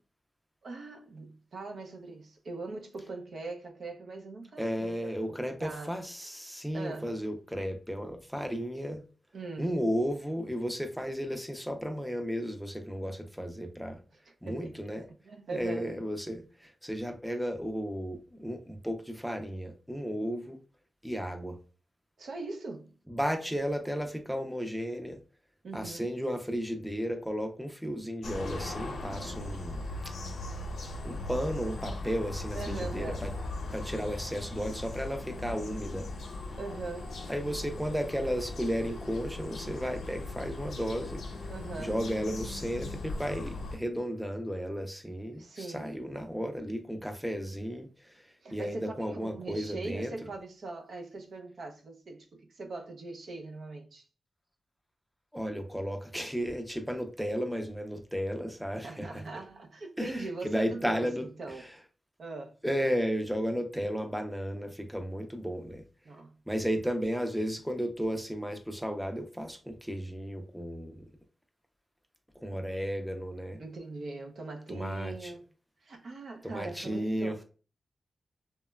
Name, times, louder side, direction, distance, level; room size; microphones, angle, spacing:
voice 1, 0.6-5.9 6.7-7.1 9.3-9.7 14.3-14.8 15.2-15.9 22.2-22.9 25.6-26.2 32.5-33.3 36.6-37.2 41.5-42.0 45.3-45.9 48.4-54.0 58.8-61.1 61.4-61.7 62.2-62.6 66.1-66.3 73.6-75.4 75.8-77.4, right 3 dB, 75° right, 0.5 m, -41 dB
voice 2, 4.6-9.0 9.6-14.0 14.4-15.0 15.5-20.6 21.0-21.6 23.1-25.2 25.7-29.9 31.0-33.3 33.7-36.1 37.3-41.2 41.8-50.1 55.3-59.2 60.0-61.3 61.6-61.7 62.6-65.8 66.5-71.0 72.4-73.6 74.7-75.3 76.4-77.4, equal, ahead, 0.4 m, -34 dB
sound 1, 28.2-43.8, left 2 dB, 90° left, 0.6 m, -39 dB
2.9 x 2.1 x 2.2 m
wide cardioid pair, 95°, 0 cm